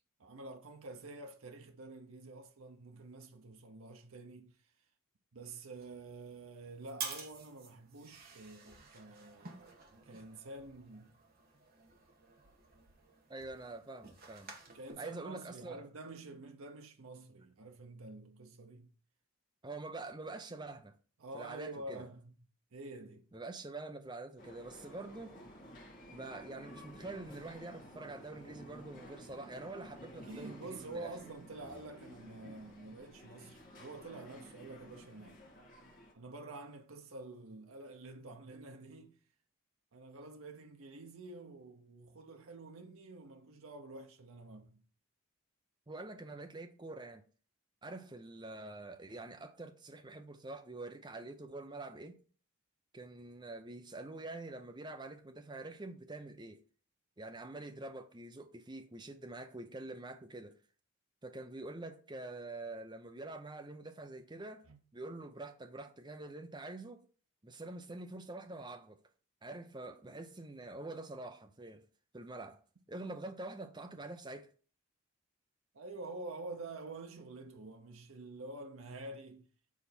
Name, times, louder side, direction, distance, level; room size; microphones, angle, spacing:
voice 1, 0.2-4.5 5.3-11.1 14.7-18.9 21.2-22.3 22.7-23.2 30.1-35.4 36.1-39.2 39.9-44.8 64.7-64.8 75.7-79.5, right 2 dB, 75° right, 0.8 m, -48 dB
sound 1, 5.7-14.9, right 5 dB, 45° right, 1.4 m, -50 dB
voice 2, 13.3-14.6 15.0-15.8 19.6-21.0 21.3-22.0 23.3-25.4 26.1-31.1 45.9-47.2 47.8-52.2 52.9-56.6 57.2-60.6 61.2-64.7 64.9-67.1 67.4-69.0 69.4-71.9 72.1-72.6 72.9-74.5, right 2 dB, 20° right, 0.6 m, -46 dB
sound 2, 24.4-36.1, equal, 40° left, 1.6 m, -53 dB
7.2 x 4.1 x 4.4 m
head